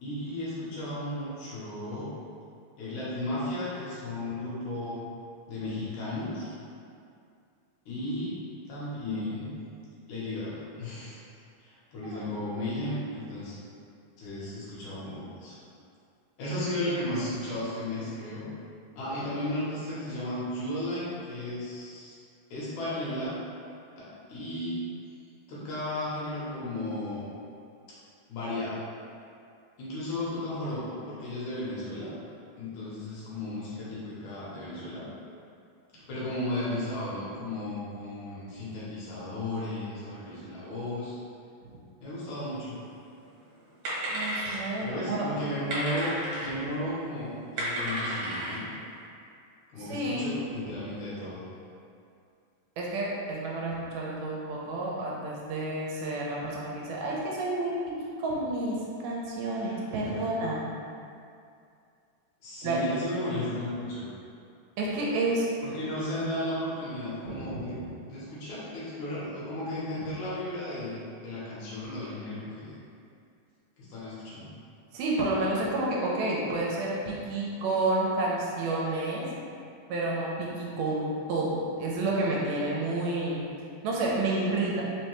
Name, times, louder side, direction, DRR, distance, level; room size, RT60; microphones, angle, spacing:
voice 1, 0.0-2.1 2.8-5.0 5.5-6.5 7.9-8.4 8.7-9.5 10.1-11.2 11.6-13.6 14.2-15.6 16.4-18.5 19.0-22.2 22.5-23.3 24.0-24.8 25.5-27.3 28.3-28.8 29.8-32.1 32.6-35.1 36.1-41.2 42.0-42.8 44.8-48.7 49.7-51.4 59.5-60.2 62.4-64.1 65.6-67.8 68.1-72.8 73.8-74.5, left 1 dB, 70° left, -9 dB, 2.2 m, -34 dB
sound 1, 42.3-42.4 42.6-43.2 43.4-44.9 45.5-46.6 47.0-47.1 47.3-48.9, right 1 dB, 70° right, 2.3 m, -33 dB
voice 2, 44.1-45.6 49.8-50.4 52.8-60.6 62.6-62.8 64.8-65.5 67.3-67.9 74.9-79.3 79.9-83.4 83.8-84.8, right 2 dB, 85° right, -4 dB, 2.2 m, -30 dB
5.1 x 2.2 x 3.0 m, 2.4 s
omnidirectional pair, 3.7 m